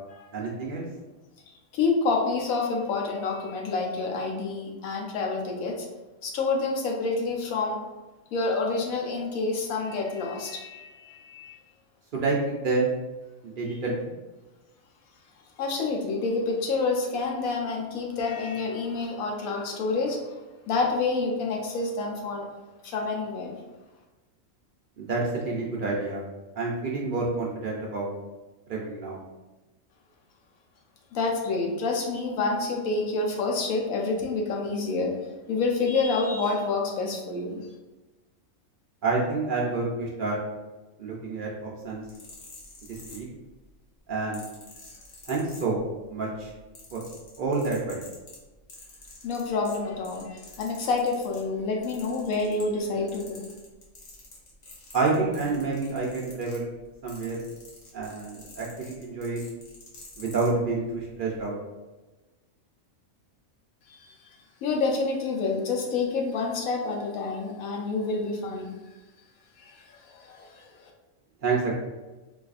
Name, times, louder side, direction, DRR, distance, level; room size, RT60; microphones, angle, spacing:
voice 1, 0.3-0.9 12.1-12.9 13.4-13.9 25.0-26.2 26.6-28.1 28.7-29.2 39.0-40.4 41.0-42.0 43.1-43.3 44.1-44.4 45.3-45.8 46.1-46.5 46.9-47.0 47.4-48.0 54.9-56.7 57.0-57.4 57.9-59.4 60.2-61.6 71.4-71.7, right 3 dB, 60° right, -4 dB, 0.5 m, -28 dB
voice 2, 1.7-5.9 6.2-7.8 8.3-11.6 13.7-13.8 15.6-20.4 20.7-22.5 22.8-23.6 31.1-35.2 35.5-37.7 49.2-53.5 63.9-64.3 64.6-68.8 69.6-70.6, left 3 dB, 90° left, 0 dB, 1.1 m, -28 dB
sound 1, 42.1-43.6 44.3-46.1 46.4-51.5 51.8-52.8 53.1-60.5 61.3-61.4, left 2 dB, 70° left, 1.3 m, -48 dB
4.0 x 2.6 x 2.4 m, 1.1 s
omnidirectional pair, 1.4 m